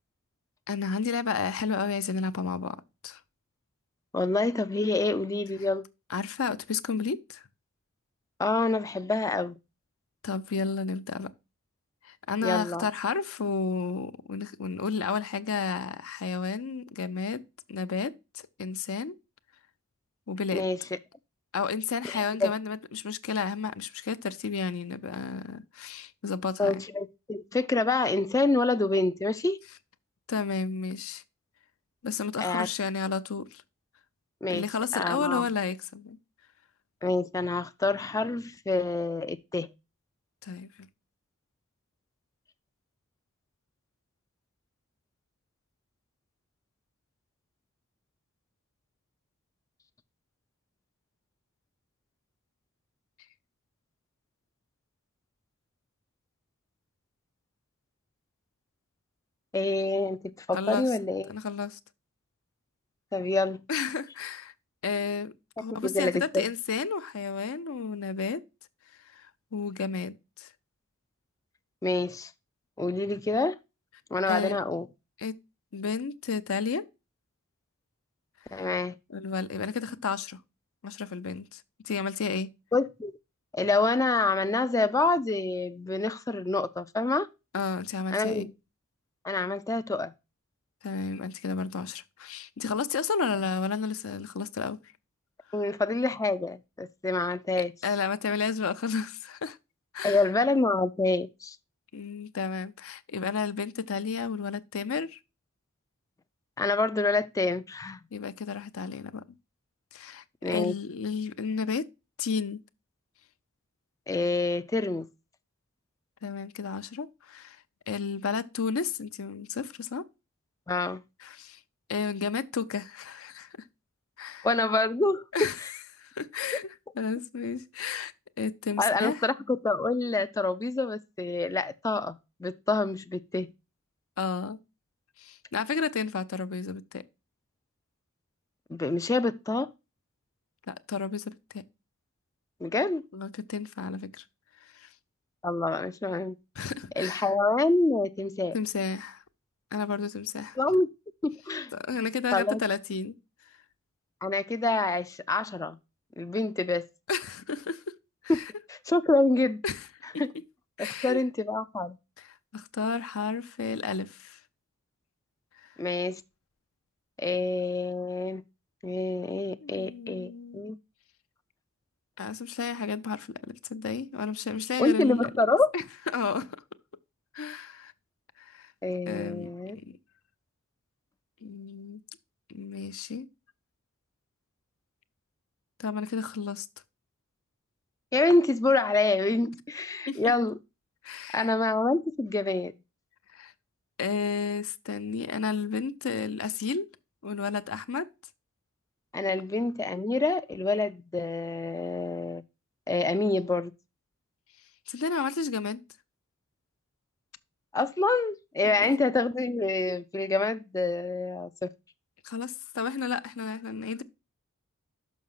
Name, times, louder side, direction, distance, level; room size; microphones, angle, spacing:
voice 1, 0.7-2.8 3.0-3.2 6.1-7.4 10.2-11.3 12.0-17.4 17.7-19.1 20.3-20.6 21.5-26.8 30.3-31.2 32.0-33.6 34.5-36.2 40.4-40.7 60.5-60.9 61.3-61.8 63.7-64.5 64.8-65.3 65.6-68.4 69.1-69.3 69.5-70.5 74.2-74.6 75.2-75.3 75.7-76.8 78.5-78.7 79.1-80.4 80.8-82.5 87.5-88.5 90.8-94.8 97.8-99.6 99.9-100.2 101.9-105.2 108.1-109.2 109.9-111.9 112.2-112.6 116.2-117.6 117.9-120.0 121.2-121.6 121.9-123.5 124.2-124.5 125.3-125.6 126.0-126.7 127.0-129.2 134.2-134.6 135.2-137.0 140.7-141.6 143.1-144.2 144.7-144.9 146.6-147.3 148.5-149.2 149.7-150.6 151.7-153.1 157.1-157.8 158.2-158.5 159.6-159.8 160.8-161.2 162.2-162.3 162.5-164.4 165.6-165.7 169.6-170.6 172.2-175.3 175.7-175.8 176.1-176.5 177.3-177.9 178.4-178.7 179.1-179.5 181.4-182.0 182.5-183.3 185.8-186.7 190.1-190.2 191.0-191.5 193.3-193.5 194.0-196.9 197.2-198.1 199.3-199.4 204.9-205.8 208.6-208.9 212.2-214.0, left 5 dB, 65° left, 0.6 m, -32 dB
voice 2, 4.1-5.8 8.4-9.6 12.4-12.9 20.5-20.8 22.1-22.5 26.6-29.6 32.4-32.7 34.4-34.6 34.9-35.5 37.0-39.7 59.5-60.2 60.5-61.3 63.1-63.6 65.8-66.5 71.8-72.3 72.8-73.6 74.1-74.9 78.5-79.0 82.7-83.1 83.5-87.3 88.1-88.5 89.2-90.1 95.5-97.7 100.0-101.6 106.6-108.0 110.4-110.8 114.1-115.1 120.7-121.0 124.4-125.7 128.8-132.2 132.4-133.5 138.7-139.7 142.6-143.1 145.4-146.4 147.0-148.5 150.6-150.9 151.2-151.7 152.3-152.6 154.2-155.8 156.2-156.9 158.3-158.4 158.7-159.6 160.2-160.3 160.8-162.0 165.8-166.2 167.2-168.4 168.8-170.8 174.8-175.7 178.8-179.8 188.1-190.6 191.3-192.7 199.1-202.4 202.9-203.7 207.7-211.7, left 3 dB, 15° left, 0.3 m, -27 dB
6.2 x 5.7 x 5.5 m
head